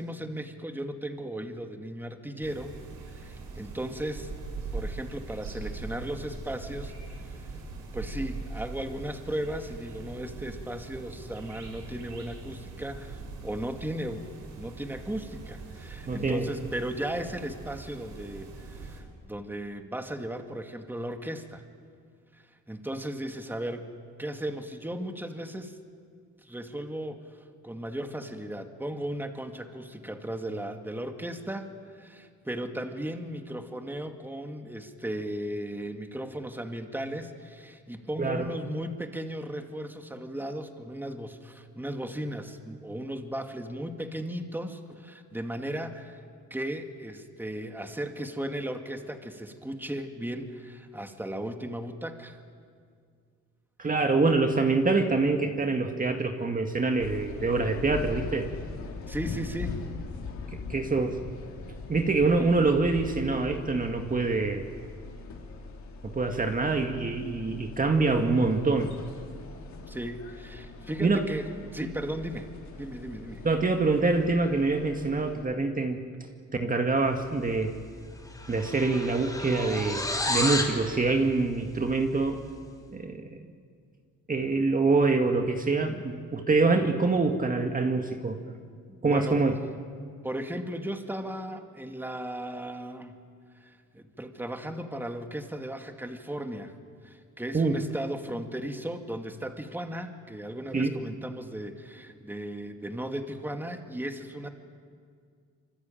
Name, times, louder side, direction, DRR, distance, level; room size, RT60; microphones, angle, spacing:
voice 1, 0.0-2.7 3.1-4.3 4.7-6.9 7.2-7.4 7.9-14.3 14.6-21.6 22.7-23.9 24.2-25.8 26.4-27.2 27.6-31.7 32.0-46.2 46.5-52.4 59.1-59.8 69.9-72.5 72.7-73.5 88.9-89.4 90.2-93.2 93.6-96.7 97.0-104.5, right 1 dB, 5° right, 5 dB, 2.3 m, -36 dB
sound 1, 2.4-19.0, right 3 dB, 70° right, 5.7 m, -41 dB
voice 2, 16.1-16.5 38.2-38.5 53.8-58.5 60.5-61.2 61.9-64.6 66.0-68.9 71.0-71.2 73.4-76.0 76.5-77.7 78.5-82.4 82.9-83.5 84.3-88.4 89.0-89.5 97.5-97.8 100.7-101.0, right 3 dB, 25° right, 4 dB, 1.9 m, -25 dB
sound 2, 57.0-75.4, left 4 dB, 65° left, 4.2 m, -41 dB
sound 3, 77.6-77.8 78.1-80.8, left 1 dB, 10° left, 6.0 m, -31 dB
26.0 x 24.0 x 9.1 m, 2.1 s
cardioid pair, 90°, 30 cm